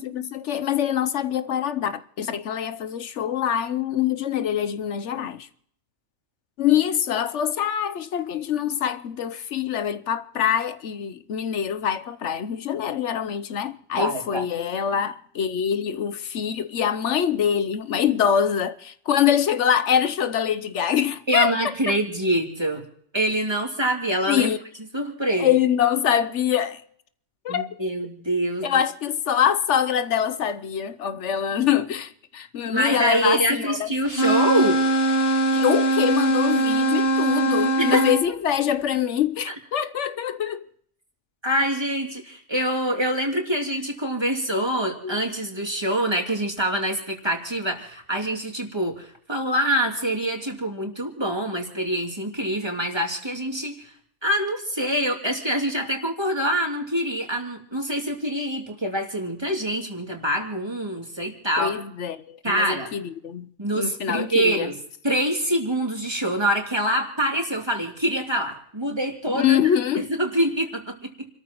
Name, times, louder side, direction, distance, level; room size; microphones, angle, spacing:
voice 1, 0.0-5.5 6.6-21.6 21.9-22.0 24.3-24.6 25.4-26.8 27.4-27.7 28.6-33.9 35.5-40.7 45.0-45.2 61.6-64.7 69.3-70.1, left 9 dB, 75° left, 1.1 m, -24 dB
voice 2, 14.0-14.4 21.3-22.8 23.1-24.5 24.9-25.5 27.5-28.8 32.7-34.8 37.8-38.0 39.5-39.6 41.4-53.9 54.2-61.7 62.4-62.9 63.6-64.7 65.0-69.6 70.0-71.3, right 1 dB, 20° right, 2.9 m, -25 dB
sound 1, 34.1-38.2, right 2 dB, 60° left, 2.2 m, -21 dB
29.5 x 13.5 x 3.0 m
omnidirectional pair, 1.2 m